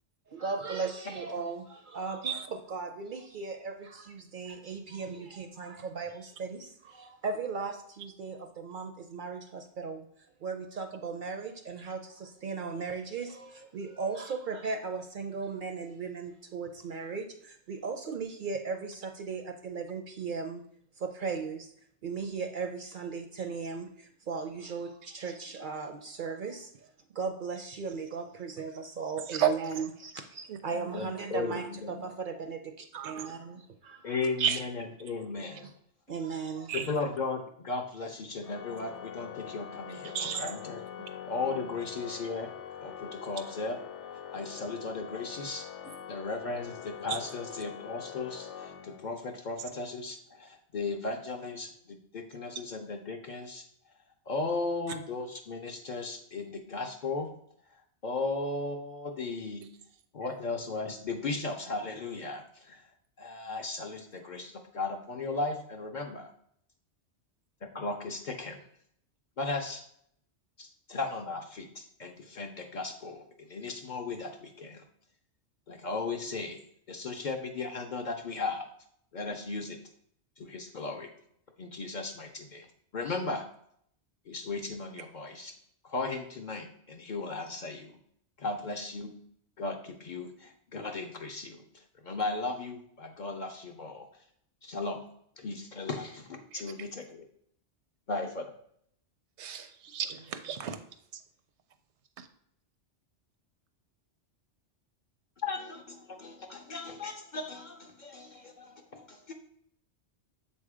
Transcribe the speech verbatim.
God bless you all. Uh, people of God, we meet here every Tuesday, eight p m U K time for Bible studies. Every last Tuesday of the month is Marriage Hospital, where we talk about marriage and how to sustain our marriages. We also prepare our single men and women towards marriage. We also meet here every Saturday at eleven p m for prayers. We meet here every Sunday, ten a m for our usual church um, service. God bless you and may God preserve us all. Amen. I am handing the mic to Papa for the benediction. Amen. Amen and amen. Amen. People of God, God bless each and everyone. We don't take your coming here for granted. All the graces here, our protocol observed. I salute all the graces, the reverends, the pastors, the apostles, the prophet, prophetesses, the evangelists, the deaconesses and the deacons, all those ministers in the gospel, all the, what else was, the bishops, hallelujah. Uh, I salute the grace of God upon your life. And remember, the clock is ticking. Let us stand on our feet and defend the gospel in any small way that we can. Like I always say, the social media handle that we have, let us use it to His glory. In Jesus' mighty name. Remember, He's waiting on your voice. Call Him tonight and He will answer you. God bless you. God keep you. God increase you. Remember, I love you, but God loves you more. Shalom, peace, and life. Till we meet again. Bye for now.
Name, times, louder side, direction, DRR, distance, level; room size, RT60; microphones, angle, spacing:
voice 1, 0.3-10.1 10.4-20.6 21.0-21.7 22.0-23.9 24.3-26.7 27.2-34.2 35.6-35.7 36.1-36.8, right 5 dB, 60° right, 6 dB, 0.6 m, -37 dB
voice 2, 30.9-31.9 34.0-35.7 36.7-40.8 41.3-42.5 42.8-43.8 44.1-45.7 46.1-53.6 54.3-57.3 58.0-59.7 60.1-62.8 63.2-66.3 67.6-68.6 69.4-69.8 70.6-74.8 75.7-76.6 76.9-78.7 79.1-79.8 80.4-81.1 81.6-82.7 82.9-83.4 84.3-85.5 85.8-87.9 88.4-89.1 89.6-91.6 92.0-94.1 94.6-95.0 95.4-97.2 98.1-98.4 105.4-109.3, left 3 dB, 50° left, 3 dB, 0.6 m, -36 dB
voice 3, 32.9-33.3 34.4-34.6 36.7-36.9 40.0-40.4 47.1-47.2 96.5-96.6 99.4-100.8 102.2-102.3, right 8 dB, 80° right, 9 dB, 0.9 m, -31 dB
Organ, 38.4-49.4, left 8 dB, 80° left, 0.9 m, -44 dB
7.2 x 2.7 x 4.8 m, 0.69 s
omnidirectional pair, 1.2 m